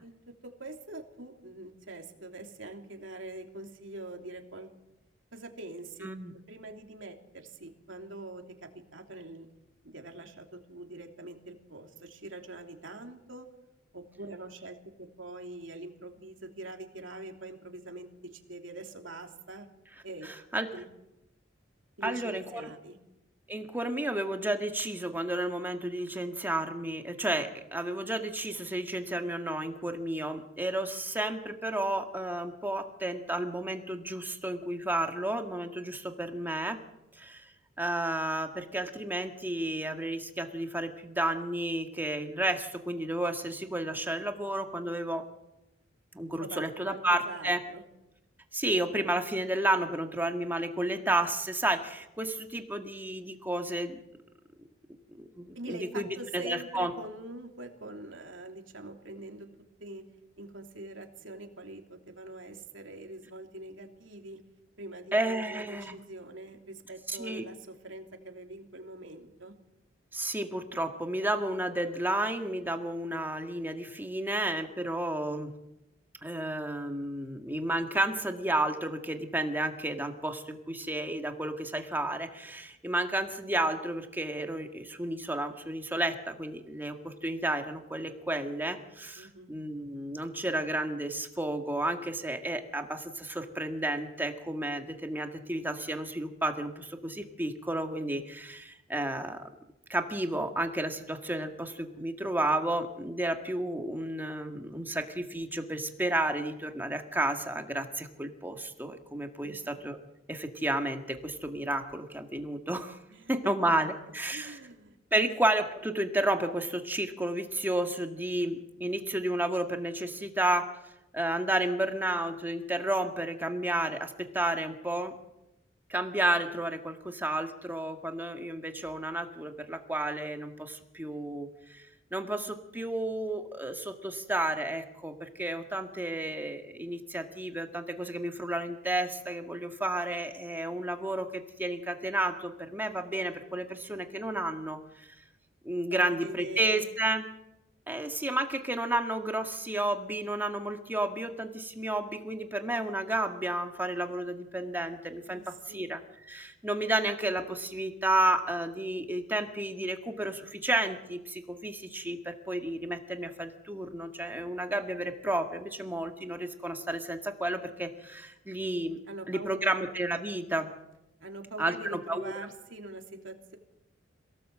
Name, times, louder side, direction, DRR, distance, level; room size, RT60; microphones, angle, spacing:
voice 1, 0.0-4.7 5.3-6.1 6.5-9.5 9.8-13.5 13.9-19.7 20.0-20.3 20.7-20.9 22.0-23.0 46.4-47.9 55.5-60.1 60.4-64.4 64.8-69.6 89.1-89.5 109.4-109.7 113.1-113.7 114.3-115.3 145.9-146.9 155.3-156.0 169.1-169.9 171.2-173.6, right 2 dB, 85° right, 3 dB, 3.1 m, -44 dB
voice 2, 22.0-22.7 23.5-36.8 37.1-37.5 37.8-45.2 46.1-47.6 48.5-54.0 55.4-56.1 56.3-56.9 65.1-66.0 67.1-67.4 70.1-75.5 76.2-99.4 99.9-110.0 110.3-113.0 113.3-114.6 115.1-120.7 121.1-125.2 125.9-131.8 132.1-145.1 145.6-147.3 147.9-155.4 155.7-169.0 169.3-170.7 171.6-172.3, right 1 dB, 10° right, 5 dB, 1.9 m, -32 dB
26.5 x 18.5 x 7.7 m, 0.91 s
head